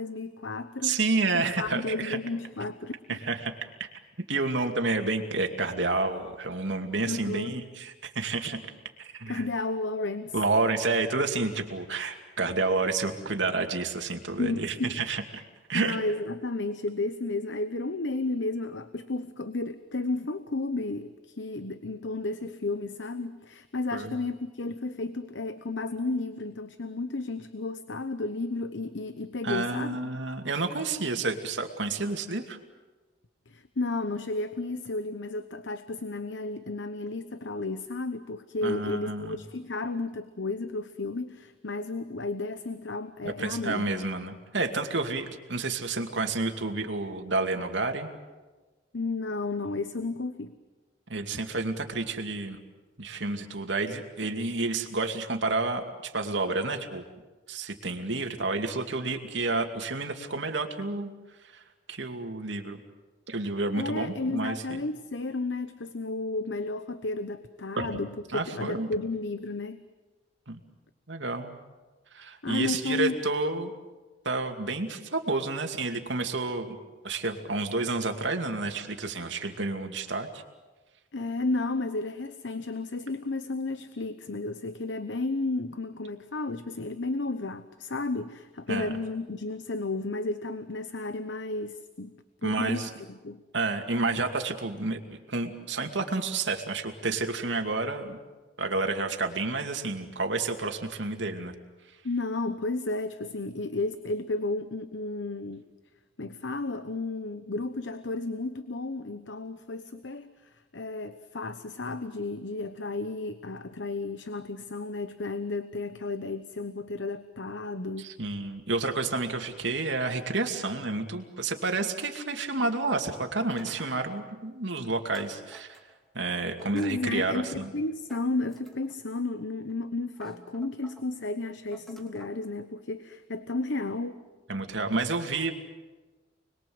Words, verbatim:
dois mil e quatro, Sim, é. barra dois mil e vinte e quatro. E o nome também é bem é, cardeal, é um nome bem assim, bem. Uhum. Cardeal Lawrence. Lawrence, é tudo assim, tipo, cardeal Lawrence cuidará disso, assim, tudo ali. Não, exatamente, desse mesmo. Aí virou um meme mesmo. Tipo, ficou- vir- teve um fã-clube que, em torno desse filme, sabe? Mas eu acho que também é porque ele foi feito é, com base num livro, então tinha muita gente que gostava do livro e, e- e pegou, sabe? Ah, eu não conhecia, você você conhecia desse livro? Não, não cheguei a conhecer o livro, mas eu tá, tá, tipo assim, na minha, li- na minha lista pra ler, sabe? Porque eles Ah, modificaram muita coisa pro filme, mas o- a ideia central a é, é a princípio é a mesma. mesma, né? É, tanto que eu vi, não sei se você não conhece no YouTube o Dale Nogari, Não, não, esse eu nunca ouvi. ele sempre faz muita crítica de, de filmes e tudo. Aí ele, ele, eles gostam de comparar, tipo, as obras, né? Tipo, se tem livro e tal. Aí ele falou que o, li, que a- o filme ainda ficou melhor que o, que o livro. Que o livro é muito É, bom, eles mas até que. venceram, né? Tipo assim, o melhor roteiro adaptado, porque Ah, foi. adaptado do livro, né? Legal. Ah, E mas esse falando. diretor tá bem famoso, né? Assim, ele começou, acho que há uns dois anos atrás, né, na Netflix, assim, acho que ele ganhou um destaque. É, não, mas ele é recente. Eu não sei se ele começou no Netflix, mas eu sei que ele é bem. Como, como é que fala? Tipo assim, ele é bem novato, sabe? Apesar de É, não, de não ser novo, mas ele tá nessa área mais. Por menos mas, tempo. é, e mas já tá, tipo, me- com- só emplacando sucesso. Acho que o terceiro filme agora, a galera já vai ficar bem, mas assim, qual vai ser o próximo filme dele, né? Não, pois é, tipo assim, e- ele, ele pegou um, um- como é que fala? Um grupo de atores muito bom, então foi super é, fácil, sabe? De, de atrair, a- atrair, chamar atenção, né? Tipo, ainda ter aquela ideia de ser um roteiro adaptado. Sim. E outra coisa também que eu fiquei é a recriação, né? Muito, você parece que foi filmado lá. Você fala, caramba, eles filmaram nos locais, é, como eles Pois é, recriaram eu fico assim. pensando, eu fico pensando num, numa- num fato, como que eles conseguem achar esses lugares, né? Porque é tão real. É muito real. Mas eu vi.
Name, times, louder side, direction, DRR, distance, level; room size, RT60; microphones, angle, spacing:
voice 1, 0.0-1.0 1.3-3.2 7.1-7.5 9.3-10.3 14.4-15.0 15.7-30.1 33.5-44.1 48.9-50.5 63.7-69.8 72.4-73.2 81.1-92.1 92.4-93.4 102.0-105.7 106.2-110.3 110.7-118.1 126.7-134.2, left 2 dB, 85° left, 11 dB, 1.0 m, -33 dB
voice 2, 0.8-2.2 3.1-3.5 3.8-3.9 4.3-8.6 9.0-9.4 10.3-15.2 15.7-16.0 23.9-24.1 29.4-32.6 38.6-39.4 43.2-48.1 51.1-52.6 53.0-57.0 57.5-61.1 61.9-62.8 63.3-64.8 67.8-67.9 68.3-68.9 70.5-70.6 71.1-71.5 72.1-73.7 74.2-76.8 77.0-80.4 88.7-88.9 92.4-92.9 93.5-95.0 95.3-98.2 98.6-101.5 118.0-125.8 126.1-127.7 134.5-135.5, right 3 dB, 85° right, 4 dB, 2.6 m, -30 dB
sound 1, 123.6-124.4 125.1-126.1 126.6-127.3 128.1-129.0 129.7-129.8 130.2-131.0 131.7-132.4, equal, ahead, 2.8 m, -50 dB
30.0 x 21.5 x 7.9 m, 1.3 s
head